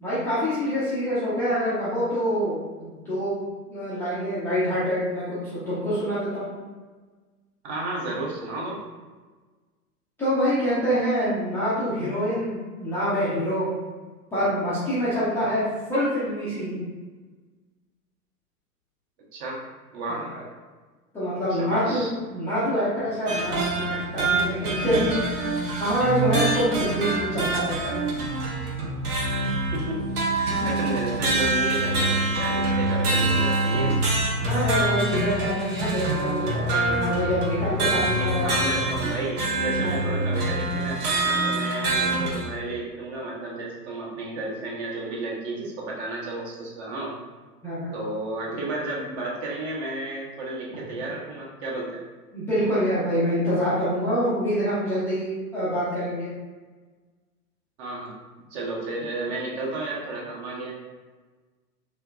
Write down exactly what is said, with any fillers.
भाई काफी serious serious हो गए, अगर कहो तो दो लाइनें लाइट हार्टेड मैं कुछ तुमको सुना देता हूँ। हाँ हाँ जरूर सुना दो। तो भाई कहते हैं, ना तू हीरोइन ना मैं हीरो, पर मस्ती में चलता है फुल फिल्मी सीन। अच्छा। वाह। हाँ, तो मतलब ना शाबाश। तू ना तू एक्ट्रेस है ना हम एक्टर हैं, लेकिन फिर भी हमारा जो है फुल फिल्मी सीन चलता रहता है। वैसे मुझे लगता है जो ये गाने लिखे जाते हैं वो सही है। हाँ यार, भाई मेरे साथ नहीं है, मेरे को मुझे पता है, मैं मुझे अमेरिका में काफी सारा। हाँ मैं बताऊँ भाई, जैसे मैं थोड़ा कविता लिखने जाता हूँ ना तो मैं तुम्हारे लिए लिख दूंगा, मतलब जैसे तुम अपनी गर्लफ्रेंड या जो भी लड़की जिसको बताना चाहो उसको सुनाओ। हाँ हाँ, तो अगली बार जब बात करेंगे मैं थोड़ा लिख के तैयार रखूंगा, क्या बोलते हैं? बिल्कुल यार भाई, मैं इंतजार करूंगा और उम्मीद है हम जल्द ही अ, बात करेंगे। हाँ हाँ। चलो फिर मैं निकलता हूँ यार, थोड़ा काम आ गया है।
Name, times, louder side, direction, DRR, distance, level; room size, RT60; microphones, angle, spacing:
voice 1, 0.0-3.4 3.7-6.5 10.2-13.7 14.3-16.8 20.1-20.4 21.1-25.2 25.8-28.0 34.4-38.5 39.8-40.1 47.6-48.0 52.3-56.3, equal, 5° left, -14 dB, 0.4 m, -26 dB
voice 2, 7.6-8.8 19.3-19.6 19.9-20.2 21.6-22.1 29.7-33.9 38.2-47.1 47.9-52.0 57.8-58.1 58.5-60.7, right 2 dB, 45° right, -3 dB, 1.0 m, -32 dB
acoustic guitar with fab filter in ableton live, 23.3-42.5, right 2 dB, 70° right, 1.0 m, -25 dB
3.3 x 2.9 x 2.3 m, 1.3 s
figure-of-eight pair, 100°, 47 cm